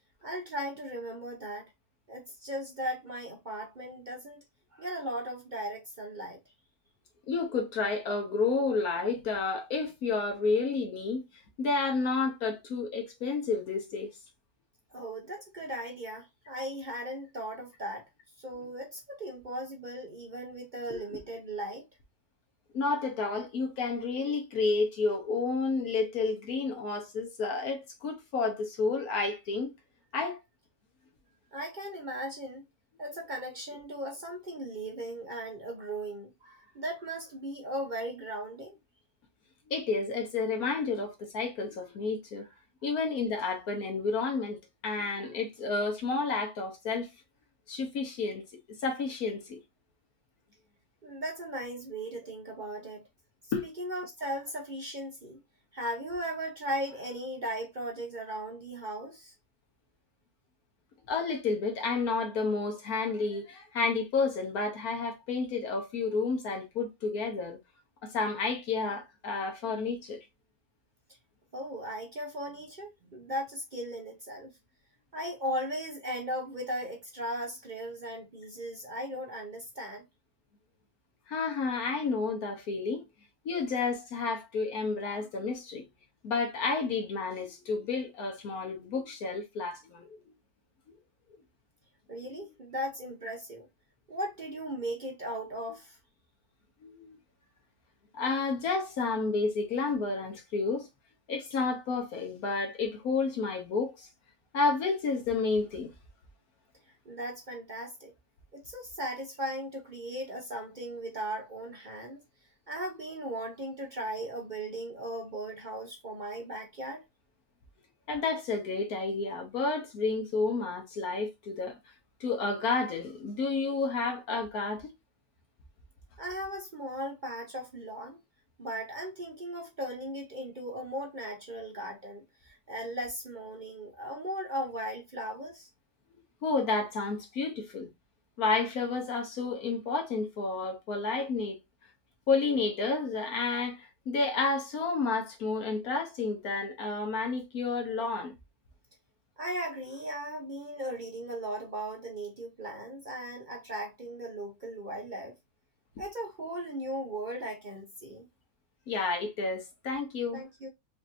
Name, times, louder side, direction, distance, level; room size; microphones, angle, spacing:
voice 1, 0.2-1.7 2.1-4.4 4.7-6.4 14.9-18.1 18.4-21.9 31.5-32.7 33.0-38.7 45.1-45.3 51.0-53.1 53.8-55.4 55.7-59.3 71.5-74.5 75.1-80.1 92.1-93.7 94.1-96.0 107.0-108.1 108.5-112.2 112.7-117.0 126.2-128.2 128.6-135.7 149.4-155.3 156.0-158.3 160.3-160.7, right 1 dB, 40° right, 0.7 m, -37 dB
voice 2, 7.3-11.2 11.6-14.2 20.9-21.0 22.7-29.7 30.1-30.4 39.7-42.5 42.8-47.1 47.7-49.6 53.5-53.6 61.1-67.6 68.0-70.3 81.3-83.0 83.4-85.8 86.2-90.2 90.9-91.0 92.3-92.5 96.8-97.2 98.2-100.9 101.3-104.1 104.5-105.9 118.1-121.8 122.2-124.9 136.4-137.9 138.4-141.6 142.3-148.3 158.9-160.4, left 4 dB, 75° left, 1.5 m, -31 dB
5.2 x 2.8 x 2.6 m
omnidirectional pair, 1.6 m